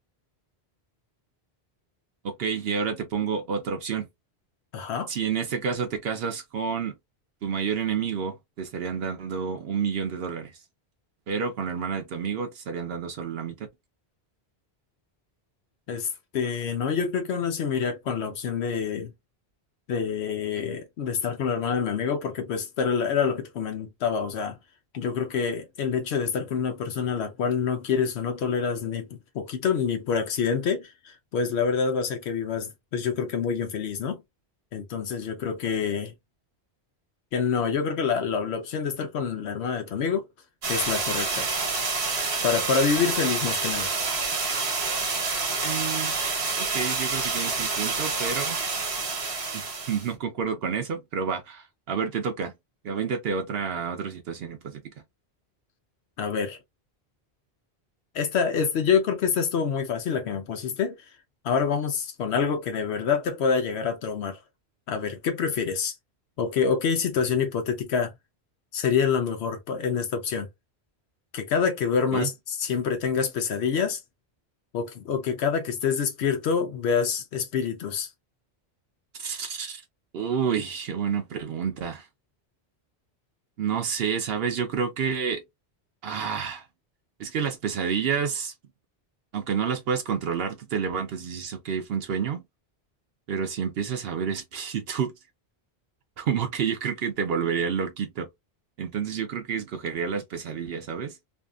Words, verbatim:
Ok, y ahora te pongo otra opción. Ajá. Si en este caso te casas con tu mayor enemigo, te estarían dando un millón de dólares. Pero con la hermana de tu amigo te estarían dando solo la mitad. Este, no, yo creo que aún así me iría con la opción de, de, de estar con la hermana de mi amigo, porque pues era, la- era lo que te comentaba, o sea, yo creo que el hecho de estar con una persona a la cual no quieres o no toleras ni poquito ni por accidente, pues la verdad va a ser que vivas, pues yo creo que muy infeliz, ¿no? Entonces yo creo que, que no, yo creo que la, la, la opción de estar con la hermana de tu amigo es la correcta, para, para vivir feliz más que nada. Mm, ok, yo creo que tienes un punto, pero no concuerdo con eso. Pero va, a ver, te toca. Avéntate otra, otra situación hipotética. A ver. Esta, este, yo creo que esta estuvo muy fácil, la que me pusiste. Ahora vamos con algo que de verdad te pueda llegar a traumar. A ver, ¿qué prefieres? ¿O qué, o qué situación hipotética sería la mejor pa- en esta opción? ¿Que cada que ¿Ok? duermas siempre tengas pesadillas? ¿O que, o que cada que estés despierto veas espíritus? Uy, qué buena pregunta. No sé, ¿sabes? Yo creo que... Ah, es que las pesadillas, aunque no las puedas controlar, tú te levantas y dices, ok, fue un sueño. Pero si empiezas a ver espíritus, como que yo creo que te volvería loquito. Entonces yo creo que escogería las pesadillas, ¿sabes?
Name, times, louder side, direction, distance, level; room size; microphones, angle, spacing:
voice 1, 2.4-4.1 5.1-6.9 7.4-10.5 11.3-13.7 45.6-46.2 46.6-48.6 49.9-52.5 52.8-54.9 72.1-72.3 79.2-79.8 80.1-82.1 83.6-85.4 86.0-86.6 87.2-88.5 89.3-92.4 93.3-95.1 96.2-98.3 98.8-101.2, right 6 dB, 70° right, 0.8 m, -29 dB
voice 2, 4.7-5.1 15.9-19.1 19.9-24.6 24.9-34.2 34.7-36.1 37.3-40.2 40.7-41.4 42.4-43.9 56.2-56.6 58.1-61.1 61.4-64.4 64.9-66.0 66.4-68.1 68.7-70.5 71.3-74.0 74.7-78.1, left 6 dB, 85° left, 0.9 m, -27 dB
sound 1, 40.6-50.1, right 4 dB, 85° right, 1.3 m, -28 dB
2.7 x 2.5 x 2.3 m
omnidirectional pair, 1.1 m